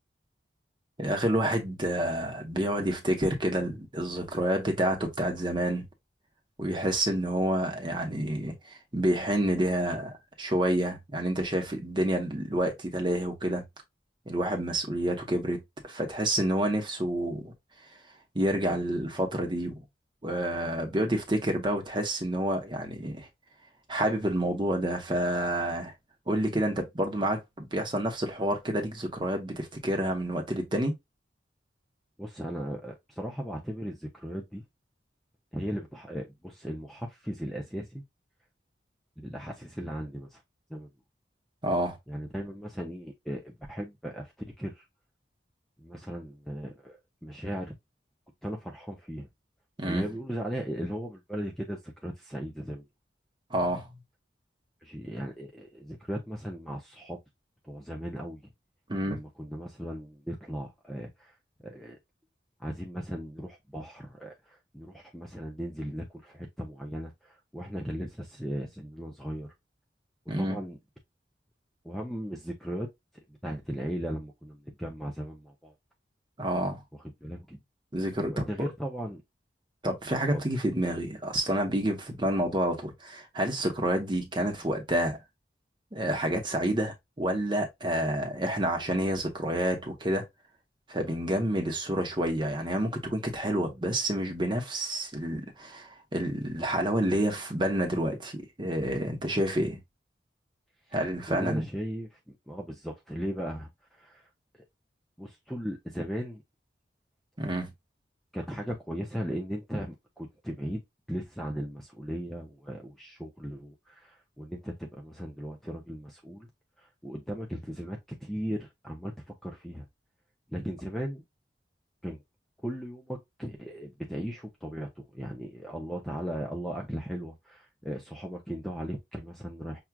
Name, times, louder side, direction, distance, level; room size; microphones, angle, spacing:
voice 1, 1.0-5.8 6.6-13.6 14.3-17.5 18.3-19.8 20.2-23.3 23.9-25.9 26.3-30.9 41.6-42.0 49.8-50.1 53.5-53.9 58.9-59.2 70.3-70.6 76.4-76.8 77.9-78.5 79.8-85.2 85.9-90.2 90.9-99.8 100.9-101.7 107.4-107.7, right 1 dB, 25° right, 0.8 m, -29 dB
voice 2, 32.2-34.6 35.5-38.0 39.2-40.4 40.7-40.9 42.1-44.3 44.6-44.8 45.8-47.7 48.4-49.3 49.8-52.8 54.8-57.2 57.6-58.4 59.1-61.3 61.6-62.0 62.6-69.5 70.3-70.8 71.8-72.9 73.3-75.7 77.2-77.6 78.3-79.2 80.3-80.4 101.0-104.3 105.2-106.4 108.3-110.8 111.1-116.5 116.8-119.1 119.4-119.9 120.5-121.2 122.0-122.2 122.6-129.8, equal, ahead, 0.4 m, -37 dB
5.8 x 2.3 x 2.2 m
head